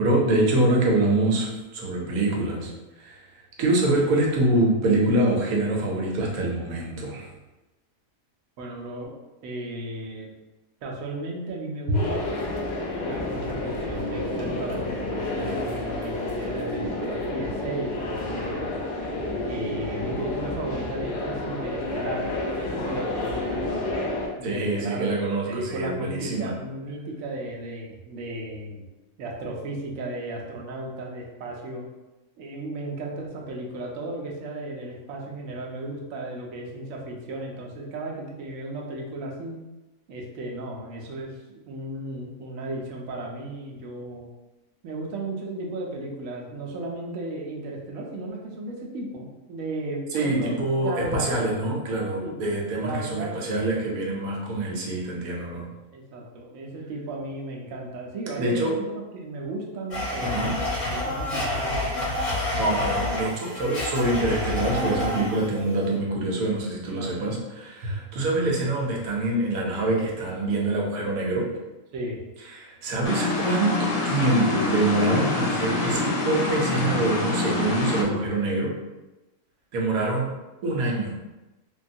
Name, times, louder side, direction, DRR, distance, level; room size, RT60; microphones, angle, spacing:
voice 1, 0.0-3.2 3.6-7.3 11.9-12.0 24.4-26.5 50.1-55.6 58.4-58.7 60.2-60.5 62.6-71.5 72.5-78.7 79.7-80.3 80.6-81.1, right 2 dB, 90° right, -1 dB, 1.2 m, -25 dB
voice 2, 8.6-9.1 9.4-10.3 10.8-12.4 13.0-18.6 19.4-22.3 22.6-23.6 24.4-25.1 25.5-28.8 29.2-31.8 32.4-39.6 40.1-41.4 41.7-44.3 44.8-51.6 52.2-52.4 52.8-53.3 55.9-61.8 67.0-67.2 71.9-72.2, right 2 dB, 70° right, -1 dB, 1.0 m, -35 dB
sound 1, 11.9-24.3, left 2 dB, 85° left, 0.4 m, -30 dB
Domestic sounds home sounds, 59.9-65.6, left 1 dB, 35° left, 0.7 m, -28 dB
sound 2, 73.0-78.0, left 2 dB, 65° left, 0.8 m, -26 dB
3.5 x 2.3 x 2.6 m, 1.0 s
omnidirectional pair, 1.5 m